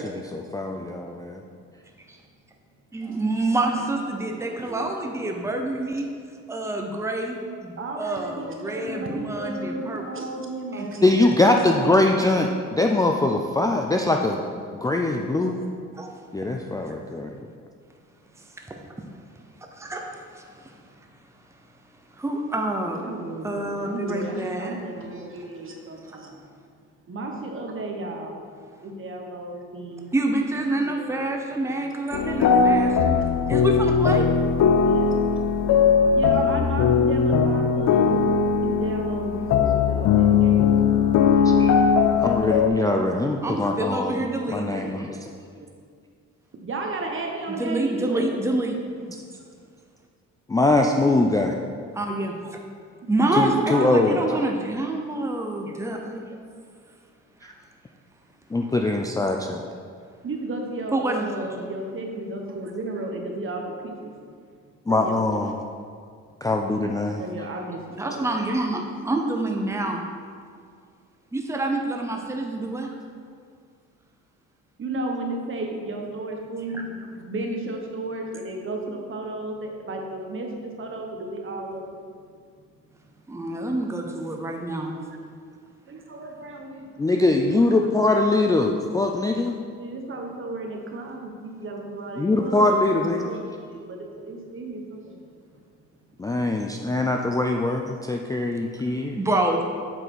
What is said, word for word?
It's so fine with y'all, man. My sister did that because I only did burgundy, uh, gray, uh, red, blonde, and purple. See, you got the gray joint. That motherfucker fire. That's like a grayish blue. Yeah, that's fire right there. Who? Uh, uh, be right back. My shit update, y'all. You bitches in the fashion, man, cause I'm in the fashion. Is we finna play? Yeah, I know. I'm ready. We already. I'm still over here deleting. My name. Y'all gotta add me on delete, delete, delete. Mine's smooth guy. Oh yeah. Mine's too, too old. You don't wanna download that. Let me put it inside you. You can go to your, what? Your text and go to the general and delete all the pictures. My um Call of Duty name. That's what I'm doing. I'm doing now. You said I need to go to my settings and do what? You know when they say your storage full, banish your storage and then go to the photos, like the messages photos, and delete all of them. Alright, let me go to it right now. Nigga, you the party leader. Fuck, nigga. It's probably somewhere in the cloud. You the party leader, nigga. Man, stand out the way, work, take care of your kids. Bro.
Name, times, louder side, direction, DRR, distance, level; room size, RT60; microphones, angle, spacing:
voice 1, 0.0-1.4 11.0-14.4 14.8-15.6 16.3-17.4 41.6-41.7 42.2-44.2 44.5-45.2 50.5-51.6 53.3-54.2 57.4-57.5 58.5-59.6 64.9-65.6 66.4-67.2 87.0-89.6 92.2-93.3 96.2-99.2, left 2 dB, 10° left, 2 dB, 0.3 m, -22 dB
voice 2, 2.9-6.1 6.5-10.3 10.7-11.1 16.0-16.1 16.9-17.0 18.6-18.7 19.8-20.7 22.1-23.1 23.4-24.8 30.1-33.1 33.5-34.3 43.4-44.9 47.6-48.8 51.9-52.6 53.1-56.4 57.4-57.5 60.9-61.5 68.0-70.0 71.3-72.9 76.7-76.8 83.3-84.9 99.1-99.7, right 2 dB, 10° right, 2 dB, 0.8 m, -27 dB
voice 3, 4.3-5.7 7.8-11.6 15.5-15.7 23.0-26.4 27.1-28.4 28.8-30.1 30.8-31.9 34.7-35.2 36.1-38.3 38.6-41.6 42.4-42.6 43.5-43.8 44.6-45.7 46.6-48.3 49.4-49.5 53.2-54.2 60.2-64.2 64.9-65.1 67.2-68.3 74.8-82.0 84.5-84.9 85.9-87.0 87.4-87.7 88.6-88.7 89.0-89.1 89.8-95.2 95.5-95.6, right 2 dB, 45° right, 2 dB, 1.2 m, -34 dB
sound 1, 32.1-42.7, left 6 dB, 65° left, 0.5 m, -19 dB
8.0 x 4.1 x 4.6 m, 2.1 s
cardioid pair, 90°, 30 cm